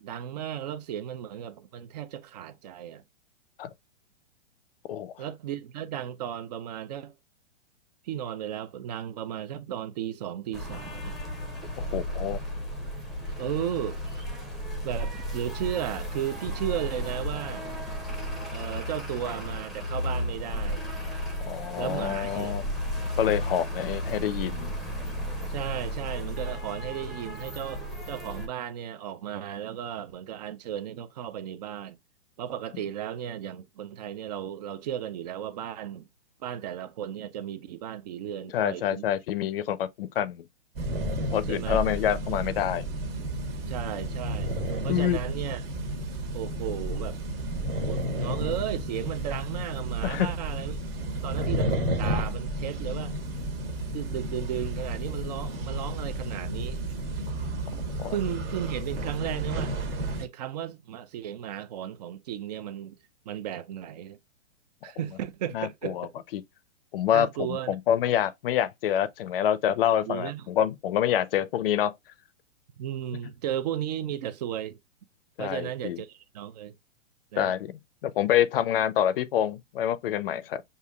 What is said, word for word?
ดังมากแล้วเสียงมันเหมือนกับมันแทบจะขาดใจอ่ะโอ้แล้วดิแล้วดังตอนประมาณถ้าพี่นอนไปแล้วดังประมาณสักตอนตีสองตีสามโอ้โหเออแบบเหลือเชื่อคือพี่เชื่อเลยนะว่าเออเจ้าตัวมาแต่เข้าบ้านไม่ได้อ๋แล้วหมาอเห็นก็เลยหอนให้ให้ได้ยินใช่ใช่มันก็หอนให้ได้ยินให้เจ้าเจ้าของบ้านเนี่ยออกมาแล้วก็เหมือนกับอัญเชิญให้เขาเข้าไปในบ้านเพราะปกติแล้วเนี่ยอย่างคนไทยเนี่ยเราเราเชื่อกันอยู่แล้วว่าบ้านบ้านแต่ละคนเนี่ยจะมีผีบ้านผีเรือนใช่คอยใช่คุ้มใช่พี่มีมีคนคอยคุ้มกันคนใช่อื่นไหม ถ้าเราไม่อนุญาตเข้ามาไม่ได้ใช่ใช่เพราะฉะนั้นเนี่ยโอ้โหแบบน้องเอ้ยเสียงมันดังมากอะหมาบ้าอะไรตอนนั้นที่เราตามันเช็ดเลยว่าดึกดึกดื่นดื่นขนาดนี้มันร้องมันร้องอะไรขนาดนี้เพิ่งเพิ่งเห็นเป็นครั้งแรกนะว่าไอ้คำว่าหมาเสียงหมาหอนของจริงเนี่ยมันมันแบบไหนผมว่าน่ากลัวกว่าพี่ผมว่าน่ากผมลัวผมก็ไม่อยากไม่อยากเจอถึงแม้เราจะเล่าให้ฟังนะผมก็ผมก็ไม่อยากเจอพวกนี้เนาะอืมเจอพวกนี้มีแต่ซวยเพราะใช่ฉะนั้นอย่าพี่เจอน้องเลยนะได้พี่เดี๋ยวผมไปทำงานต่อแล้วพี่พงษ์ไว้มาคุยกันใหม่ครับ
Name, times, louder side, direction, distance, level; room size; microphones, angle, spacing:
voice 1, 0.0-3.0 5.2-7.1 8.0-11.2 13.4-14.0 14.8-17.7 18.5-20.8 21.8-22.6 25.5-32.0 32.4-36.1 36.4-39.1 41.5-41.8 43.7-44.5 44.8-45.6 46.3-47.2 47.8-50.8 51.2-53.1 53.9-56.8 58.1-59.7 60.2-63.0 63.3-64.2 64.8-66.1 67.1-67.8 70.0-70.5 72.8-74.8 75.4-76.7 77.3-77.5, right 10 dB, 35° right, 0.5 m, -35 dB
sound 1, 10.5-28.5, equal, ahead, 0.7 m, -34 dB
voice 2, 11.8-12.4 21.4-22.6 23.2-24.7 38.5-40.4 41.3-42.9 44.9-45.2 50.0-50.3 58.0-58.2 65.5-66.1 66.3-66.4 66.9-71.9 75.4-76.0 77.4-77.7 78.0-80.6, left 10 dB, 50° left, 0.6 m, -27 dB
sound 2, 40.8-60.3, right 1 dB, 55° right, 1.5 m, -32 dB
6.8 x 2.7 x 2.3 m
hypercardioid pair, 145°, 36 cm